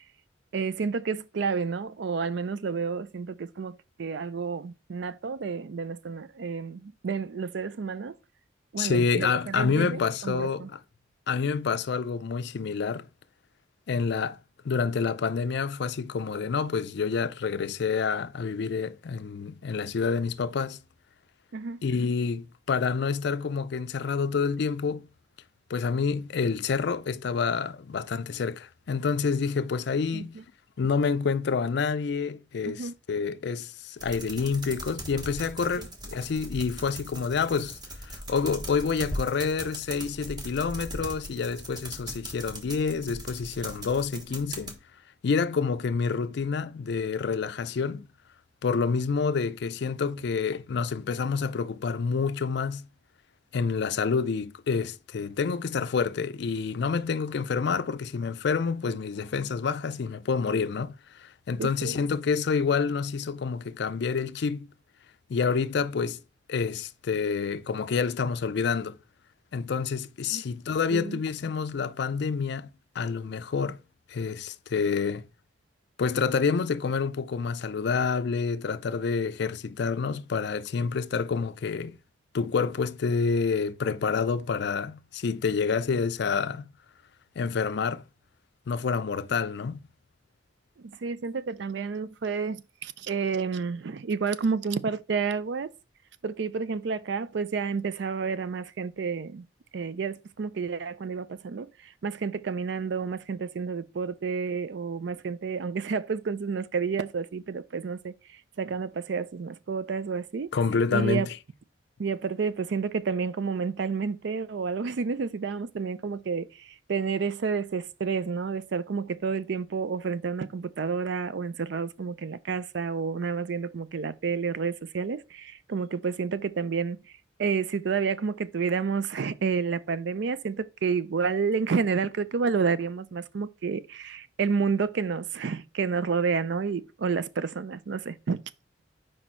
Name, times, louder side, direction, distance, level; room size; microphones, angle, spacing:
voice 1, 0.5-8.1 8.7-10.7 21.5-21.8 30.1-30.4 32.7-32.9 35.8-35.9 58.8-59.0 61.6-62.0 70.3-70.4 70.9-71.2 90.8-95.7 96.2-99.5 99.7-110.5 110.9-111.3 112.0-127.0 127.4-138.4, right 5 dB, 60° right, 0.4 m, -30 dB
voice 2, 8.8-10.8 11.3-13.1 13.9-14.4 14.6-20.8 21.8-25.1 25.7-30.4 30.8-44.7 45.2-48.1 48.6-52.9 53.5-64.7 65.3-66.2 66.5-69.0 69.5-72.7 73.0-73.8 74.1-75.2 76.0-82.0 82.3-86.7 87.4-88.0 88.7-89.8 110.5-111.3, left 5 dB, 60° left, 0.4 m, -28 dB
sound 1, 34.0-44.8, equal, 20° right, 1.2 m, -39 dB
5.0 x 4.2 x 4.4 m
head